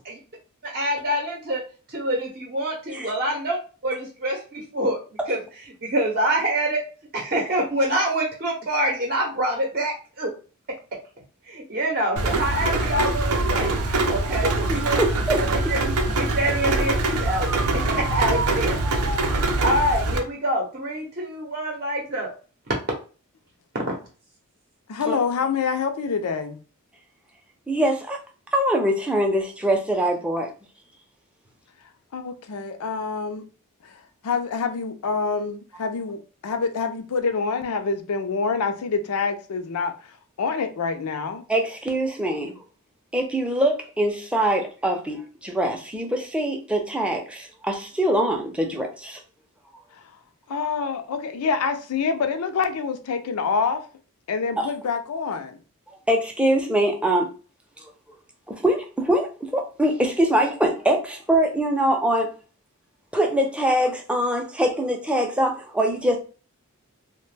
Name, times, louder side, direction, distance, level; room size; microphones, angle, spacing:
voice 1, 0.6-1.6 1.9-3.6 3.8-5.0 5.3-5.4 5.8-6.8 7.1-10.3 11.5-13.8 14.1-15.0 15.3-18.8 19.3-22.3 23.9-24.0, right 1 dB, 45° right, 0.7 m, -26 dB
Rain, 12.2-20.2, right 2 dB, 85° right, 0.6 m, -23 dB
voice 2, 14.7-15.4 25.1-25.2 27.7-28.2 28.5-30.5 41.5-42.5 43.1-49.2 54.6-54.7 56.1-57.3 58.5-62.3 63.1-66.2, right 1 dB, 5° right, 0.5 m, -23 dB
voice 3, 24.9-26.6 32.1-33.4 33.8-41.4 49.9-50.2 50.5-53.8 54.3-55.6, left 5 dB, 85° left, 0.4 m, -26 dB
2.8 x 2.2 x 3.2 m
head